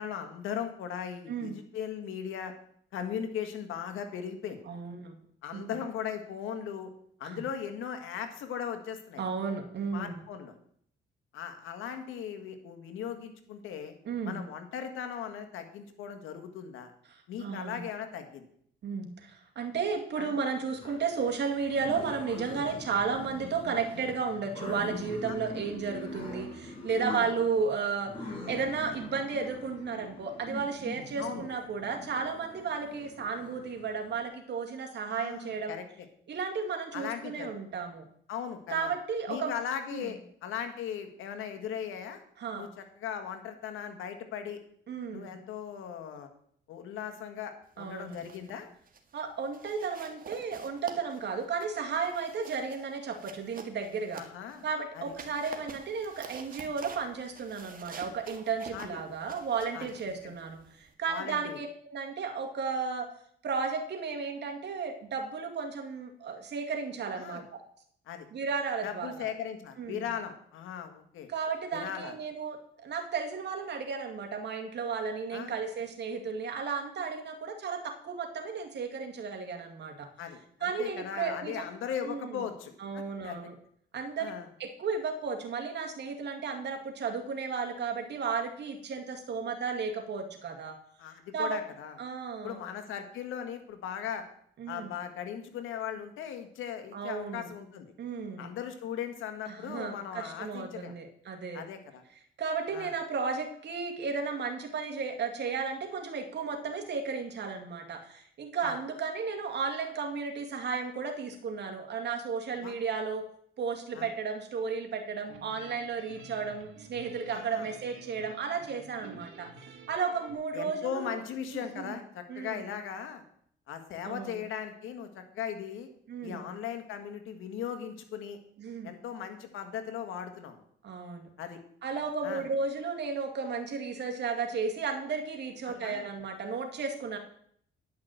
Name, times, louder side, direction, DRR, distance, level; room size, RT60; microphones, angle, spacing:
voice 1, 0.0-2.5 2.9-4.6 5.4-6.9 7.2-9.2 9.9-10.5 11.3-13.9 14.2-16.9 17.3-18.5 20.2-20.4 25.3-25.4 27.1-27.3 31.2-31.5 35.1-35.8 36.9-37.5 38.3-38.9 39.3-42.2 42.6-44.6 45.1-46.3 46.7-48.7 54.2-54.7 54.9-55.1 58.7-59.0 59.7-60.3 61.1-61.6 67.1-67.4 68.1-68.3 68.8-71.3 71.7-72.1 75.3-75.5 80.2-83.4 84.2-84.5 91.0-92.0 92.4-94.3 94.7-97.9 98.4-100.9 101.5-102.0 102.7-102.9 108.6-108.7 112.6-112.7 113.9-114.1 117.3-117.7 120.5-123.2 123.7-125.9 126.2-128.4 128.8-130.6 131.4-131.6 132.2-132.4 135.6-136.1, left 8 dB, 85° left, 7 dB, 1.7 m, -38 dB
voice 2, 4.7-5.2 5.5-5.7 7.2-7.4 9.2-10.2 14.1-14.4 17.1-17.8 18.8-35.7 36.3-38.1 38.7-39.5 39.9-40.2 42.4-42.7 44.9-45.4 47.8-48.2 49.1-54.2 54.6-63.1 63.4-67.6 68.3-69.3 69.8-70.1 71.3-80.1 80.6-81.7 82.0-82.5 82.8-83.6 83.9-84.3 84.6-90.8 91.3-91.6 92.0-92.6 94.6-95.0 96.9-97.5 98.0-98.5 99.5-101.6 102.4-113.2 113.6-119.5 119.9-121.2 121.7-122.0 122.3-122.6 124.0-124.4 126.1-126.5 128.6-128.9 130.8-131.3 131.8-137.2, right 5 dB, 60° right, 4 dB, 2.1 m, -34 dB
sound 1, 20.7-34.2, left 1 dB, 25° left, 4.9 m, -43 dB
sound 2, 47.9-48.6 48.9-49.1 49.5-54.6 55.0-60.9, right 5 dB, 45° right, 1.7 m, -48 dB
sound 3, 115.3-120.3, right 5 dB, 90° right, 1.5 m, -50 dB
10.5 x 5.9 x 7.8 m, 0.65 s
cardioid pair, 90°, 20 cm